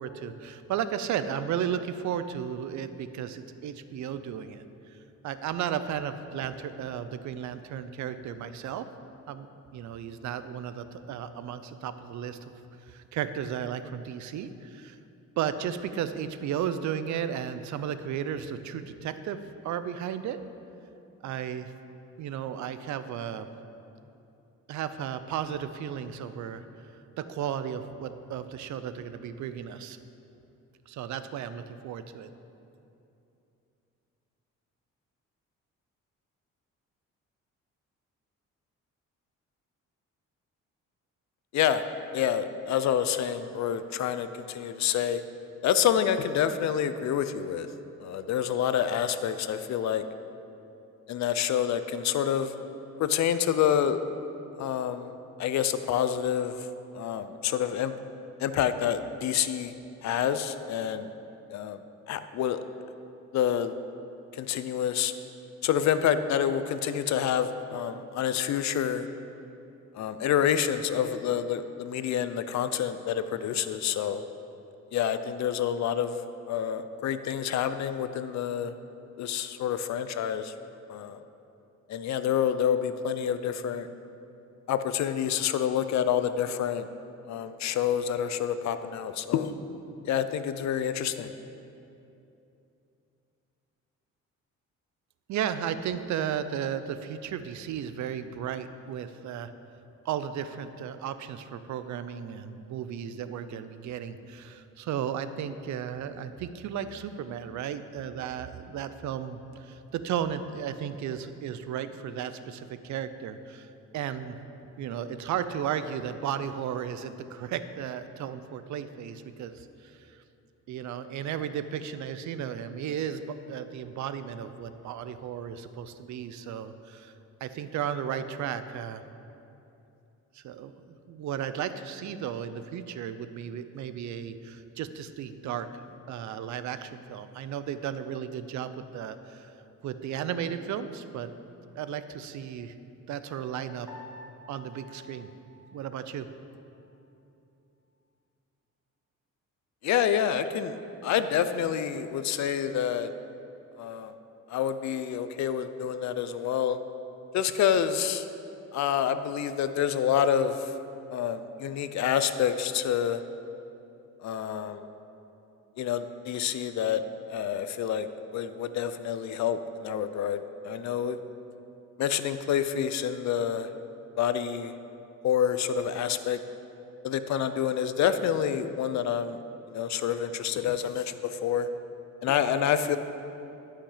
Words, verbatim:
forward to. But like I said, I'm really looking forward to it because it's H B O doing it. Like, I'm not a fan of Lantern, uh, the Green Lantern character myself. I'm, you know, he's not one of the t- uh, amongst the top of the list of characters that I like from D C. But just because H B O is doing it and some of the creators of True Detective are behind it, I, you know, I have uh, have uh, positive feelings over the quality of what of the show that they're going to be bringing us. So that's why I'm looking forward to it. Yeah, yeah. As I was saying, or trying to continue to say, that's something I can definitely agree with you with. Uh, there's a lot of aspects I feel like in that show that can sort of pertain to the, um, I guess, the positive um, sort of imp- impact that D C has, and um, ha- what the continuous sort of impact that it will continue to have um, on its future um, iterations of the, the, the media and the content that it produces. So, yeah, I think there's a lot of uh, great things happening within the this sort of franchise, uh, and yeah, there will, there will be plenty of different opportunities to sort of look at all the different um, shows that are sort of popping out. So, yeah, I think it's very interesting. Yeah, I think the, the, the future of D C is very bright with uh, all the different uh, options for programming and movies that we're going to be getting. So I think uh, I think you like Superman, right? Uh, that that film, the tone it, I think is is right for that specific character, and you know it's hard to argue that body horror isn't the correct uh, tone for Clayface because you know, in every depiction I've seen of him, he is uh, the embodiment of what body horror is supposed to be. So I think they're on the right track. Uh, so what I'd like to see, though, in the future would be maybe a Justice League Dark uh, live action film. I know they've done a really good job with the with the animated films, but I'd like to see that sort of lineup on the big screen. What about you? Yeah, yeah, I can. I definitely would say that uh, I would be okay with doing that as well. Just because uh, I believe that there's a lot of uh, unique aspects to, um, you know, D C that uh, I feel like would, would definitely help in that regard. I know mentioning Clayface in the body horror sort of aspect that they plan on doing is definitely one that I'm you know sort of interested as I mentioned before, and I and I feel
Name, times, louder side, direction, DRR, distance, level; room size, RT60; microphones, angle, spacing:
voice 1, 0.0-5.0 5.2-8.9 9.3-9.5 9.7-12.5 12.8-15.0 15.4-20.4 21.2-21.7 22.2-23.5 24.7-26.6 27.2-30.0 30.9-32.3 95.3-99.5 100.0-113.7 113.9-114.4 114.8-120.2 120.7-123.2 123.5-127.1 127.4-129.0 130.3-139.5 139.8-141.3 141.8-142.7 143.1-143.9 144.5-145.3 145.7-146.3, right 9 dB, 70° right, 12 dB, 0.5 m, -34 dB
voice 2, 41.5-41.8 42.1-45.2 45.6-47.7 48.0-50.0 51.1-52.5 53.0-54.0 54.6-55.1 55.4-56.7 56.9-57.9 58.4-59.7 60.0-61.1 61.5-61.8 62.1-62.6 63.3-63.8 64.3-65.1 65.6-69.1 70.0-74.2 74.9-76.2 76.5-78.7 79.2-80.5 80.9-81.2 81.9-83.9 84.7-86.9 87.3-89.5 90.0-91.3 149.8-150.8 151.0-153.1 153.8-154.1 154.5-156.8 157.3-158.3 158.7-160.7 161.1-163.2 164.2-164.9 165.8-167.0 167.3-168.1 168.3-171.2 172.0-173.7 174.2-174.7 175.2-176.4 177.0-179.4 179.7-181.7 182.2-183.0, left 9 dB, 65° left, 11 dB, 0.5 m, -27 dB
Piano, 143.9-146.4, left 2 dB, 10° right, 1.8 m, -49 dB
11.5 x 5.8 x 4.9 m, 2.8 s
cardioid pair, 90°, 30 cm